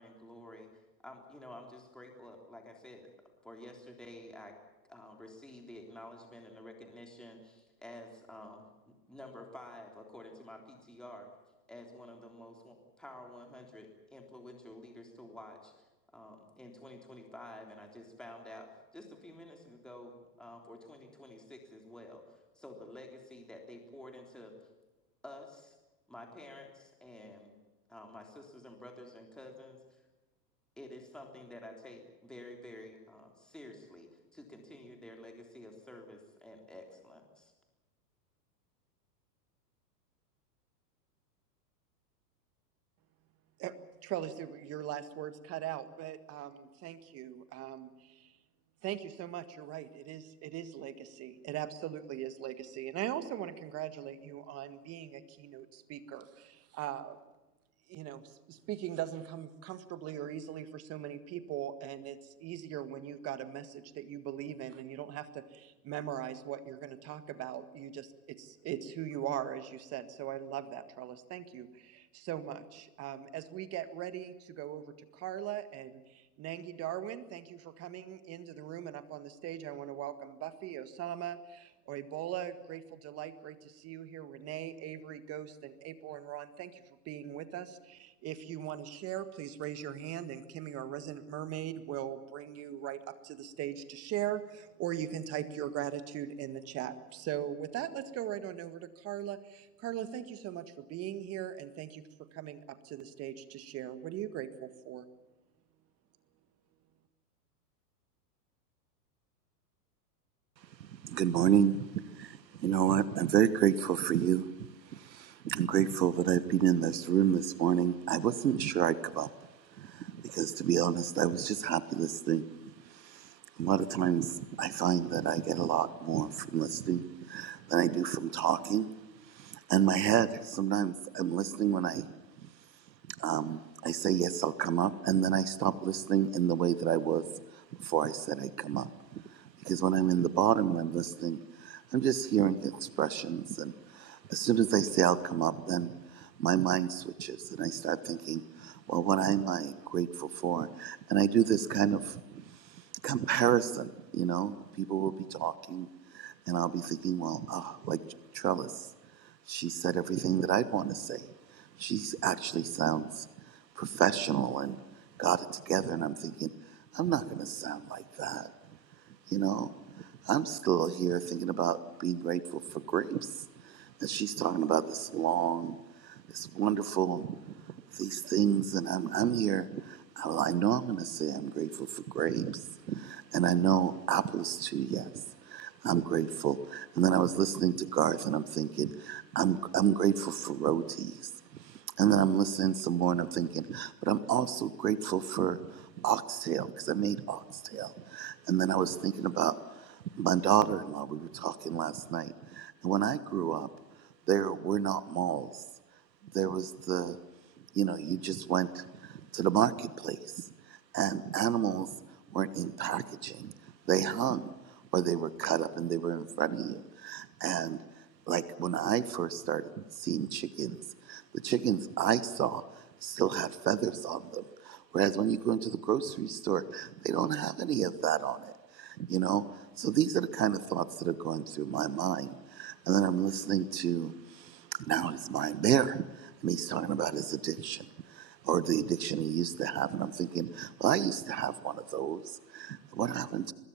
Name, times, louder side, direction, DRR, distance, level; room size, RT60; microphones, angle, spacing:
voice 1, 0.0-3.1 3.4-4.6 4.9-11.3 11.7-15.8 16.1-24.6 25.2-25.8 26.1-27.5 27.9-30.0 30.8-37.5, left 1 dB, ahead, 2 dB, 3.6 m, -50 dB
voice 2, 44.0-48.3 48.8-57.2 57.9-58.2 58.5-102.0 102.3-105.1, right 11 dB, 30° right, 12 dB, 1.8 m, -40 dB
voice 3, 110.8-114.5 114.9-119.3 119.8-122.4 122.8-128.9 129.3-132.1 133.1-158.0 158.3-158.9 159.2-163.3 163.7-164.8 165.2-166.5 166.9-168.5 169.3-169.7 170.0-203.7 204.3-205.6 206.2-207.2 207.7-211.9 212.3-213.5 213.9-214.5 214.9-217.8 218.3-220.8 221.0-222.6 223.0-243.5, right 10 dB, 85° right, 16 dB, 1.5 m, -30 dB
24.0 x 21.5 x 7.2 m, 1.1 s
hypercardioid pair, 135°, 49 cm